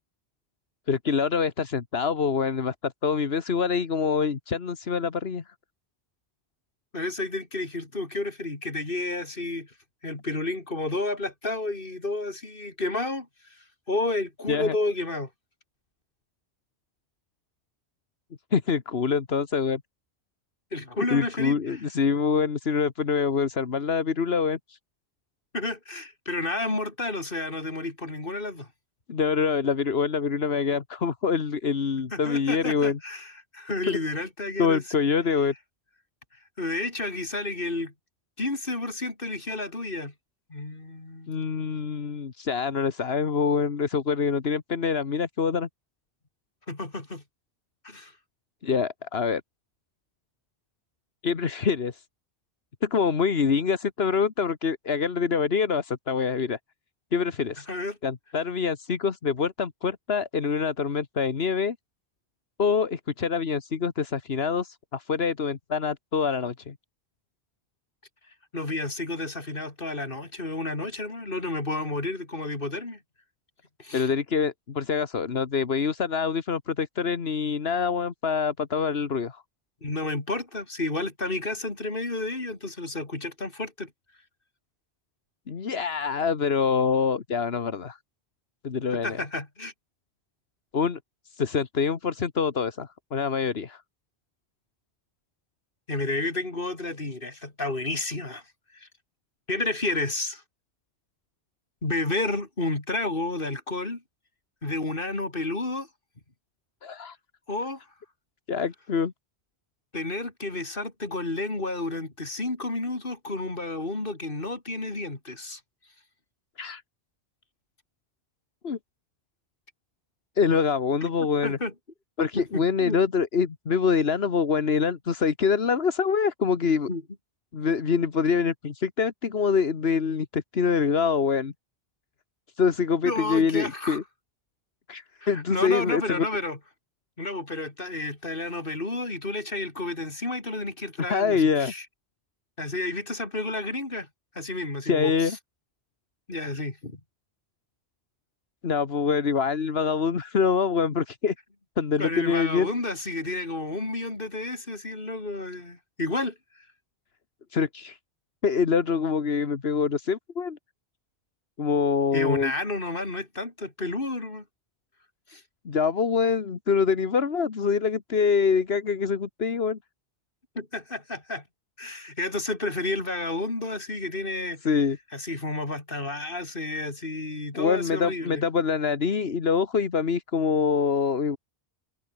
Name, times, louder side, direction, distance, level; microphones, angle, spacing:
voice 1, 0.9-5.5 14.5-14.7 18.5-19.8 21.1-24.8 29.1-33.0 33.9-34.0 34.6-35.5 41.3-45.7 48.6-49.4 51.2-52.0 52.8-56.6 57.1-57.7 58.0-61.8 62.6-66.7 73.9-79.4 85.5-88.0 88.6-89.2 90.7-91.0 91.3-93.8 106.8-107.2 108.5-109.1 116.6-116.8 118.6-118.8 120.4-121.6 122.2-126.9 127.5-131.5 132.6-134.0 134.9-136.3 141.0-141.7 144.8-145.4 148.6-151.3 151.8-152.7 157.5-158.0 158.4-160.6 161.6-162.5 165.6-169.8 174.6-175.0 177.5-181.4, left 6 dB, 80° left, 1.6 m, -25 dB
voice 2, 6.9-9.7 10.0-15.3 20.7-21.8 25.5-28.7 32.1-34.8 36.6-37.9 38.4-40.1 40.5-41.3 46.7-47.2 47.8-48.1 57.7-58.0 68.5-73.0 73.8-74.1 79.8-83.9 88.9-89.7 95.9-98.4 98.7-98.9 99.5-100.4 101.8-104.0 104.6-105.9 107.5-107.8 109.9-115.6 121.4-121.7 122.3-123.0 126.9-127.0 133.1-134.0 135.2-136.6 137.2-141.9 142.6-144.1 144.4-145.4 146.3-147.0 152.0-156.6 162.1-164.4 165.3-165.4 170.6-171.4 171.8-174.6 175.1-178.4, left 2 dB, 60° left, 3.8 m, -31 dB
omnidirectional pair, 1.0 m